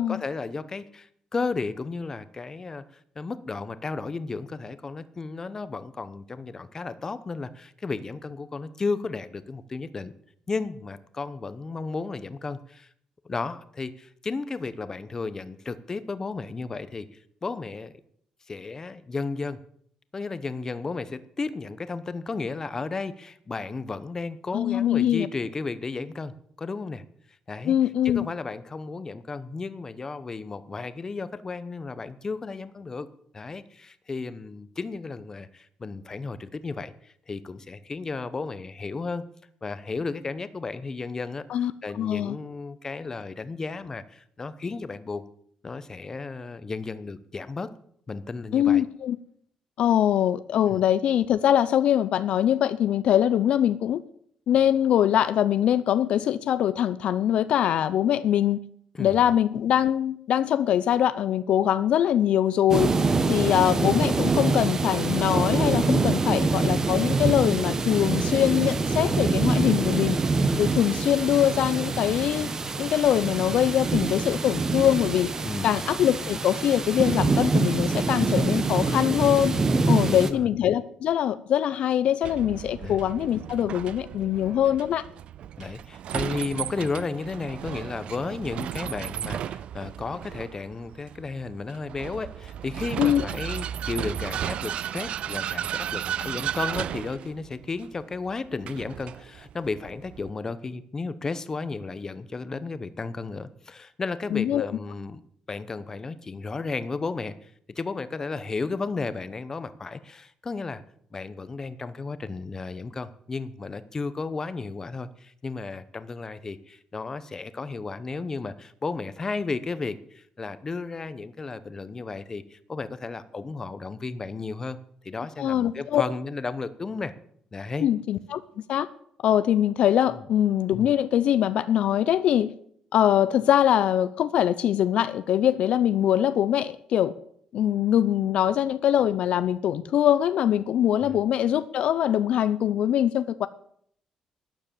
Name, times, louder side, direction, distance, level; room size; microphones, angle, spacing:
voice 1, 0.0-2.8 3.1-10.1 10.5-12.9 13.2-17.9 18.5-19.6 20.1-26.3 26.6-27.0 27.5-27.7 28.0-33.1 33.3-39.2 39.6-45.2 45.6-47.7 48.1-48.8 50.7-50.8 58.9-59.2 63.3-63.6 66.2-66.5 70.7-70.9 75.4-75.8 80.0-80.5 82.8-83.0 85.6-105.2 105.5-110.8 111.1-124.8 125.0-127.1 127.5-127.9 130.2-130.3 141.0-141.2, left 4 dB, 25° left, 1.0 m, -33 dB
voice 2, 24.5-25.3 27.7-28.3 41.5-42.4 48.5-49.2 49.8-54.0 54.5-58.6 59.0-62.9 63.3-70.2 70.6-72.5 72.8-75.3 75.6-79.6 79.9-85.0 93.0-93.3 104.3-104.7 125.4-126.0 127.8-128.4 128.7-128.9 129.2-132.5 132.9-137.2 137.5-143.5, left 10 dB, 70° left, 0.6 m, -23 dB
sound 1, 62.7-80.3, right 3 dB, 25° right, 1.2 m, -25 dB
Vehicle, 82.2-100.3, right 10 dB, 65° right, 0.4 m, -34 dB
12.5 x 9.5 x 7.6 m
cardioid pair, 115°, 2 cm